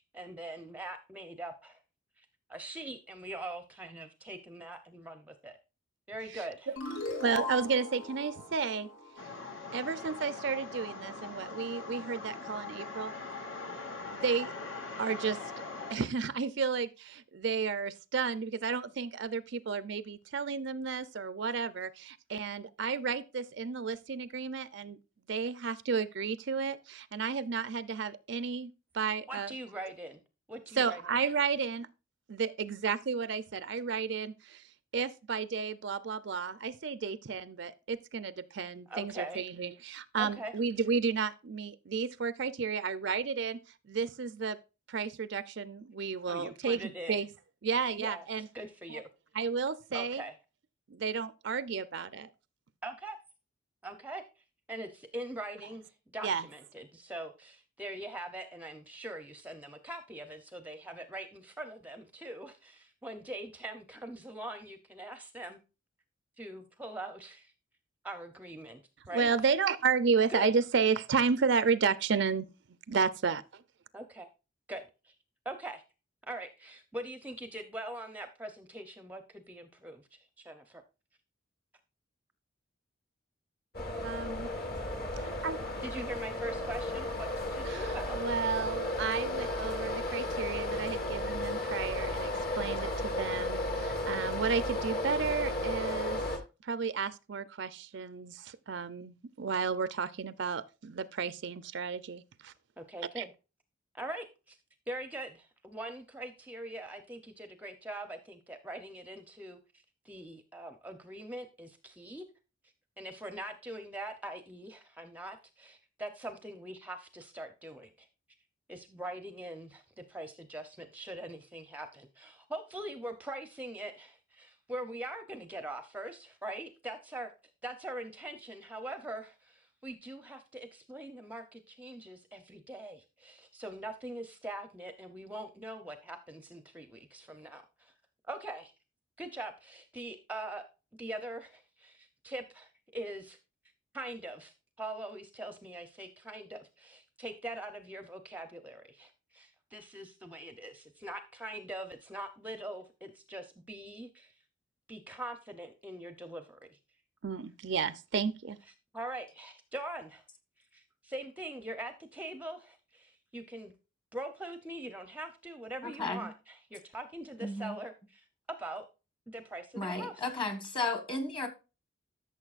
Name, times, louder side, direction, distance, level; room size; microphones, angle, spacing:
voice 1, 0.0-1.8 2.2-5.6 6.1-6.7 29.3-30.2 30.5-31.2 38.9-39.4 40.2-40.5 46.3-47.2 48.0-48.2 48.5-49.1 49.9-50.3 52.8-53.2 53.8-54.2 54.7-65.6 66.4-67.5 68.0-69.5 70.3-70.5 73.9-74.3 74.7-75.1 75.4-75.8 76.3-80.8 85.8-88.2 102.8-103.3 103.9-104.6 104.9-109.6 110.0-112.2 113.0-118.1 118.7-127.3 127.6-137.9 138.3-138.7 139.2-140.6 141.0-143.4 143.9-154.3 154.9-156.8 158.9-160.2 160.7-163.7 164.1-168.8 169.3-170.3, right 1 dB, 10° right, 0.6 m, -43 dB
sound 1, 6.8-10.0, left 2 dB, 90° left, 3.2 m, -39 dB
voice 2, 7.2-8.9 9.7-13.1 14.1-14.5 15.0-15.4 15.9-25.0 25.3-29.5 30.8-31.9 32.3-34.6 34.9-43.6 43.9-44.6 44.9-47.3 47.6-48.5 48.9-49.0 49.4-50.2 50.9-52.3 56.2-56.5 69.1-72.5 72.9-73.6 84.0-84.5 85.2-85.7 87.7-92.3 92.6-96.2 96.6-102.5 103.2-103.3 157.2-158.6, right 5 dB, 60° right, 0.5 m, -32 dB
sound 2, 9.2-16.0, left 4 dB, 70° left, 1.8 m, -42 dB
sound 3, 83.7-96.4, left 1 dB, 50° left, 1.8 m, -34 dB
voice 3, 165.8-166.3 167.4-167.7 169.7-171.5, left 2 dB, 25° left, 1.4 m, -34 dB
13.5 x 6.7 x 2.4 m
head